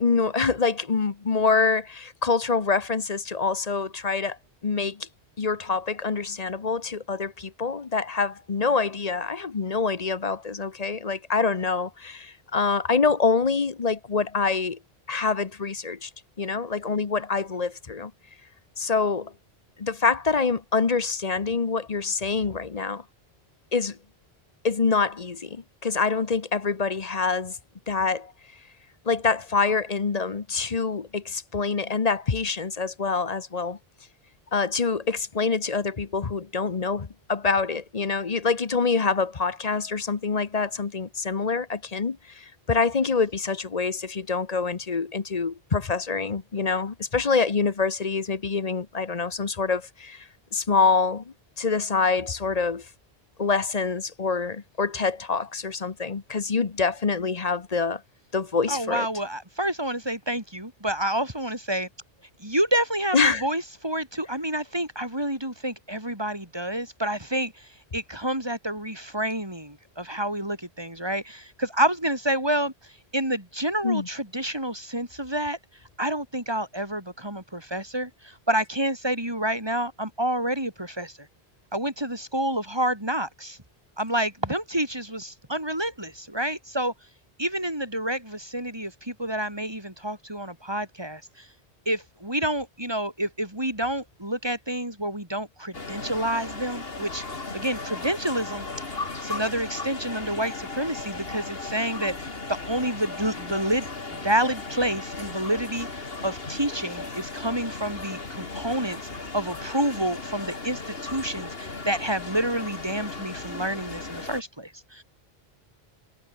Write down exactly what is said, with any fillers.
no, like m- more cultural references to also try to make your topic understandable to other people that have no idea. I have no idea about this, okay? Like I don't know. Uh, I know only like what I haven't researched, you know, like only what I've lived through. So the fact that I am understanding what you're saying right now is is not easy because I don't think everybody has that, like that fire in them to explain it, and that patience as well as well uh, to explain it to other people who don't know about it. You know, you like you told me you have a podcast or something like that, something similar, akin. But I think it would be such a waste if you don't go into into professoring. You know, especially at universities, maybe giving, I don't know, some sort of small to the side sort of lessons or or TED Talks or something, because you definitely have the the voice Oh for wow. it. Well, I- first I want to say thank you, but I also want to say you definitely have the voice for it too. I mean, I think I really do think everybody does, but I think it comes at the reframing of how we look at things, right? Because I was gonna say, well, in the general Mm, traditional sense of that, I don't think I'll ever become a professor, but I can say to you right now, I'm already a professor. I went to the school of hard knocks. I'm like, them teachers was unrelentless, right? So even in the direct vicinity of people that I may even talk to on a podcast, if we don't, you know, if, if we don't look at things where we don't credentialize them, which again, credentialism, it's another extension under white supremacy because it's saying that the only valid, valid, valid place and validity of teaching is coming from the components of approval from the institutions that have literally damned me from learning this in the first place.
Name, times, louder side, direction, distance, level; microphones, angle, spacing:
voice 1, 0.0-4.4 4.6-5.1 5.4-14.8 15.1-16.1 16.4-18.1 18.8-19.3 19.8-23.0 23.7-24.0 24.6-27.6 27.9-28.3 29.0-33.8 34.5-52.9 53.4-58.0 58.3-59.1 63.1-63.4 73.8-74.1, left 4 dB, 40° left, 1.1 m, -26 dB
voice 2, 58.7-61.9 62.4-72.7 73.1-75.6 76.0-81.2 81.7-83.6 84.0-86.9 87.4-91.5 91.9-97.2 97.5-98.7 98.9-115.0, right 1 dB, 25° right, 6.1 m, -28 dB
sound 1, 95.7-114.4, left 3 dB, 70° left, 2.8 m, -36 dB
omnidirectional pair, 1.0 m